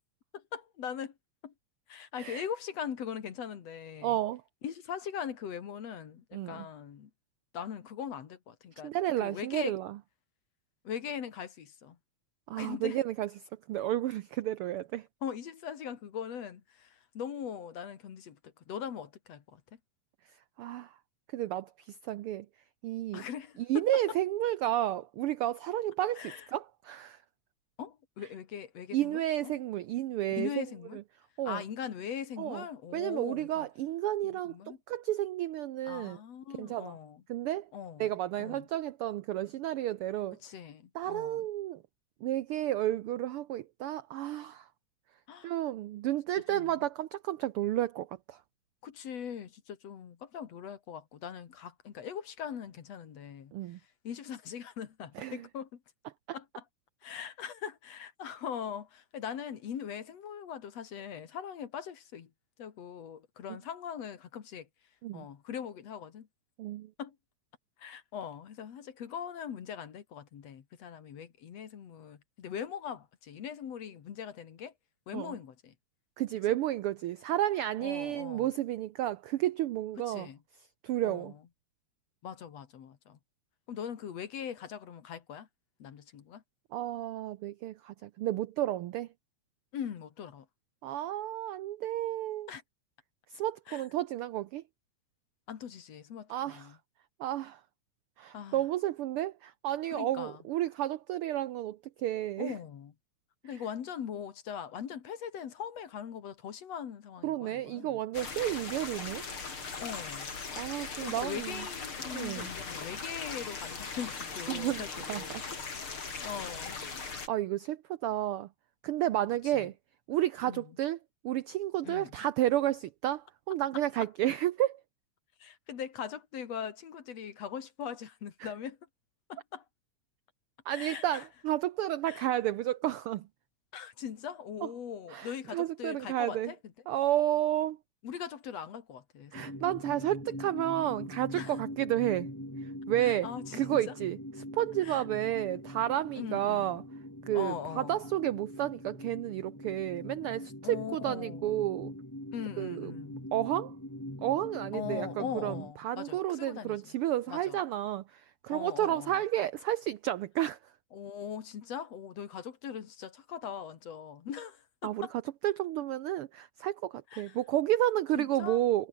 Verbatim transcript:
나는 아 그 일곱 시간 그거는 괜찮은데 어, 이십사 시간의 그 외모는 음. 약간 나는 그건 안 될 것 같아. 그러니까 그 신데렐라, 외계 신데렐라. 외계에는 갈 수 있어. 아, 근데 내게는 갈 수 있어. 근데 얼굴은 그대로 해야 돼. 어 이십사 시간 그거는 너무 나는 견디지 못할 거. 너라면 어떻게 할 것 같아? 아, 근데 나도 비슷한 게, 이, 그래? 인외 생물과 우리가 사랑에 빠질 수 있을까? 어? 외, 외계 외계 생물? 인외 어? 생물, 인외 인외의 생물? 생물. 아 어, 인간 외의 생물? 어. 왜냐면 오, 그 우리가 외의 인간이랑 생물? 똑같이 생기면은 아, 괜찮아. 어, 근데 어, 내가 만약에 어, 설정했던 그런 시나리오대로 그치. 어. 다른 외계의 얼굴을 하고 있다? 아, 좀 눈 진짜 뜰 좀, 때마다 깜짝깜짝 놀랄 것 같아. 그치. 진짜 좀 깜짝 놀랄 것 같고. 나는 각, 그러니까 일곱 시간은 괜찮은데, 응. 이십사 시간은 안 될 것 같아. 어, 나는 인외 생물과도 사실 사랑에 빠질 수 있다고 그런 상황을 가끔씩, 응. 어, 그려보기도 하거든. 응. 어, 그래서 사실 그거는 문제가 안 될 것 같은데, 그 사람이 왜 인외 생물, 근데 외모가, 맞지? 인외 생물이 문제가 되는 게 어. 외모인 거지. 그지, 그치? 외모인 거지. 사람이 어, 아닌 어, 모습이니까 그게 좀 뭔가 그치. 두려워. 어, 맞아, 맞아, 맞아. 그럼 너는 그 외계에 가자 그러면 갈 거야? 남자친구가? 아, 외계 가자. 근데 못 돌아온대? 응, 못 돌아와. 아, 안 돼. 스마트폰은 터지나, 거기? 안 터지지, 스마트폰. 아, 아, 너무 아, 슬픈데? 아니, 어, 그러니까, 우리 가족들이랑은 어떻게. 어. 그러니까 이거 완전 뭐, 진짜 완전 폐쇄된 섬에 가는 것보다 더 심한 상황인 거야, 그러네. 이거 이거는. 완전 피이별이네. 어. 아, 그럼 그러니까 나는, 외계인도 응. 문제가 아니라 외계로 가는 사람도 맞아. 사실, 어, 아, 이거 슬프다. 근데 그치. 만약에 우리 음, 가족들, 우리 친구들 음. 다 데려갈 수 있다? 그럼 난 그냥 갈게. 근데 가족들과 친구들이 가고 싶어 하지 않는다면? 아니, 일단, 가족들은 다 가야 돼, 무조건. 진짜? 어, 오, 너희 가족들 가족들은 갈 것 가야 같아? 돼. 근데? 어, 우리 가족들은 안 갈 것 같아, 내 난 생각에. 잘 설득하면 가줄 것 같기도 해. 왜, 아, 그거 진짜? 있지. 스펀지밥에 응, 다람이가 어, 그 어, 바닷속에 못 사니까 걔는 이렇게 맨날 수트 입고 어, 다니고 응, 응, 그 응. 어항? 어항은 어, 아닌데 약간 그런 어, 어. 맞아. 반구로 쓰고 된 그런 다니지. 집에서 맞아. 살잖아. 어, 그런 것처럼 어, 어. 살게, 살 수 있지 않을까? 오, 진짜? 오, 너희 가족들은 진짜 착하다, 완전. 아, 우리 가족들 정도면은 살 것 같아. 뭐, 거기서는 그리고 진짜? 뭐,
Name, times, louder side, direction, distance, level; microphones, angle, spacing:
voice 1, 0.3-1.1 1.4-1.5 1.9-4.2 4.6-7.1 7.5-8.9 9.2-9.8 10.8-12.0 12.6-13.0 15.2-19.6 23.1-24.2 26.2-26.5 27.8-29.5 30.4-31.0 31.4-33.7 34.2-34.8 35.8-37.2 37.7-38.1 38.4-38.7 40.4-41.5 45.3-45.5 46.5-46.9 48.8-53.5 54.0-55.8 56.3-56.6 57.0-62.3 62.6-64.7 65.1-66.3 67.0-67.2 67.8-74.7 75.1-75.7 77.8-78.5 80.1-80.4 81.0-81.4 82.2-83.2 83.7-85.5 85.8-86.4 89.7-90.5 92.5-92.6 93.7-93.9 95.5-96.8 98.3-98.7 99.9-100.4 102.4-102.9 103.4-108.0 109.8-110.3 111.0-115.3 116.2-116.8 119.4-119.7 120.4-120.7 121.8-122.1 124.0-124.1 125.4-128.8 129.3-129.6 130.7-131.3 132.0-132.3 133.7-136.7 138.0-139.6 141.3-141.6 143.0-144.0 144.8-145.1 146.2-146.8 147.3-148.1 150.6-151.6 152.3-153.3 154.7-156.9 157.3-157.6 158.5-159.2 160.9-165.1 167.1-167.4 168.2-168.6, left 8 dB, 65° left, 2.9 m, -41 dB
voice 2, 4.0-4.4 6.3-6.6 8.8-9.9 12.5-13.3 13.7-15.0 20.6-20.9 21.3-21.7 22.1-22.4 22.8-23.2 23.7-27.2 28.9-30.6 31.4-31.6 32.4-32.6 32.9-36.2 36.6-36.9 37.3-37.7 38.0-40.4 40.9-41.8 42.2-44.6 45.4-48.4 53.5-53.8 55.2-55.4 65.0-65.3 66.6-66.9 75.1-75.3 76.2-80.3 80.8-81.3 86.7-89.1 90.8-92.5 93.3-94.6 96.3-96.7 97.2-97.6 98.2-102.5 107.2-109.2 110.5-111.5 112.1-112.5 114.5-114.8 115.1-115.4 117.0-118.5 118.8-119.7 120.1-121.0 121.2-124.8 128.4-128.5 130.7-133.2 135.1-136.5 136.9-137.8 139.3-142.3 142.9-143.3 143.5-144.2 144.5-146.8 147.3-151.9 152.6-152.9 153.3-153.7 154.2-155.5 155.8-158.0 158.4-160.6 164.8-165.1 165.4-168.9, right 13 dB, 90° right, 1.2 m, -31 dB
sound 1, 108.1-117.3, left 5 dB, 45° left, 4.3 m, -39 dB
sound 2, 139.3-155.7, left 1 dB, 5° left, 4.8 m, -43 dB
omnidirectional pair, 3.3 m